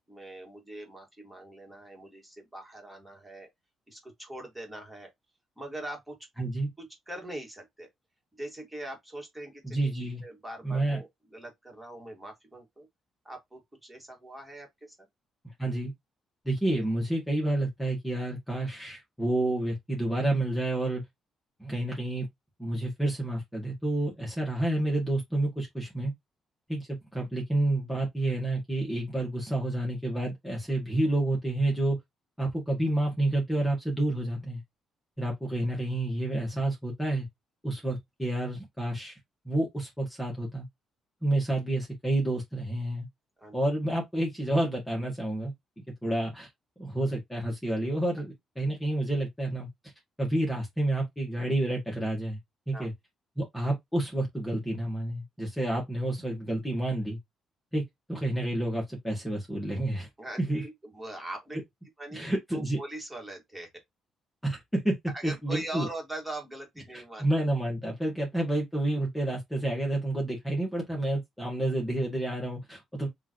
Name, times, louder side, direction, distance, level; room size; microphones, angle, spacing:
voice 1, 0.0-3.5 3.9-5.1 5.6-6.2 6.8-7.9 8.3-9.9 10.2-12.9 13.2-15.1 43.4-43.6 52.7-52.9 60.2-61.6 62.0-62.2 62.5-63.7 65.1-67.3, right 1 dB, 10° right, 2.4 m, -42 dB
voice 2, 6.4-6.7 9.6-10.2 10.6-11.0 15.6-15.9 16.5-21.0 21.6-22.3 22.6-26.1 26.7-32.0 32.4-34.6 35.2-37.3 37.6-39.2 39.5-40.7 41.2-43.1 43.5-45.5 46.0-46.5 46.8-49.7 50.2-52.4 52.7-52.9 53.4-57.2 57.7-57.8 58.1-60.1 60.4-60.6 62.1-62.8 64.4-65.0 65.2-65.9 66.9-73.1, right 1 dB, 5° left, 2.0 m, -29 dB
5.3 x 3.1 x 3.2 m
cardioid pair, 90°, 0 cm